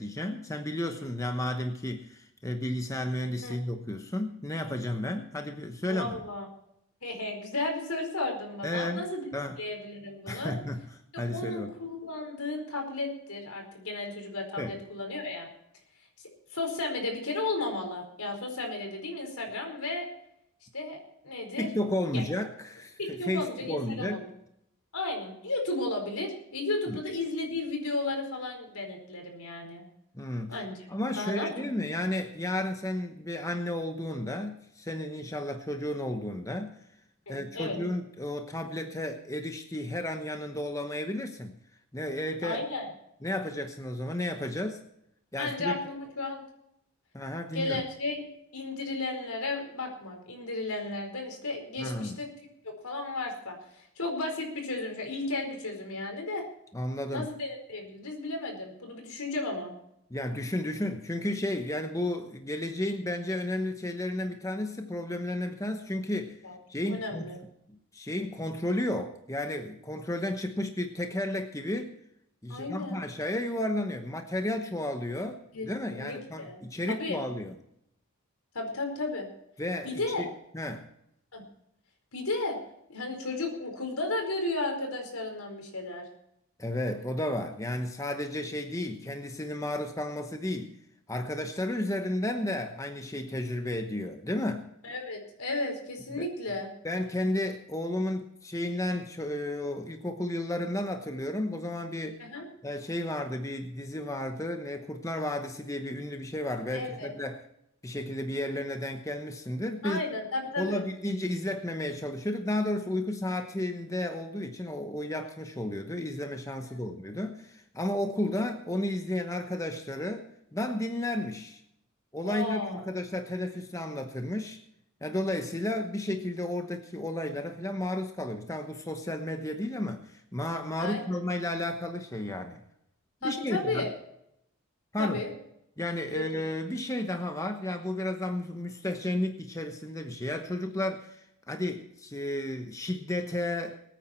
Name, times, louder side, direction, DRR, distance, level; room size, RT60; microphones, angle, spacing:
voice 1, 0.0-6.2 8.6-9.6 10.3-10.9 11.2-11.8 14.6-14.7 21.6-24.2 26.9-27.0 30.1-30.6 30.9-36.8 37.3-41.6 41.9-42.6 43.2-44.8 45.3-45.8 47.1-47.8 51.8-52.2 56.7-57.3 60.1-66.4 66.7-67.3 67.9-72.0 72.4-77.6 79.6-80.3 80.5-80.9 86.6-90.8 91.1-94.7 96.1-96.3 96.8-102.2 102.6-107.4 107.8-110.0 110.6-120.3 120.5-121.6 122.1-124.6 125.0-132.6 133.2-133.9 134.9-135.2 135.8-143.8, left 1 dB, 15° left, 6 dB, 1.0 m, -33 dB
voice 2, 5.9-6.5 7.0-9.3 9.6-10.6 11.1-15.5 16.5-20.1 20.7-21.0 21.2-21.7 22.1-22.2 23.0-24.3 24.9-29.8 30.5-30.8 31.2-31.5 37.3-37.8 42.4-42.9 45.4-46.4 47.5-48.2 48.5-52.3 52.6-56.5 57.1-59.7 66.4-66.6 66.9-67.4 72.5-73.0 75.5-75.7 75.9-76.6 76.9-77.2 78.5-79.3 79.8-80.2 81.3-81.4 82.1-82.6 82.9-86.1 94.8-96.7 102.2-102.5 106.7-107.1 109.8-110.8 116.6-116.9 122.2-122.8 130.8-131.0 133.2-133.9 135.0-135.3 136.1-136.2, left 2 dB, 85° left, 3 dB, 4.7 m, -34 dB
21.5 x 9.4 x 4.4 m, 0.77 s
head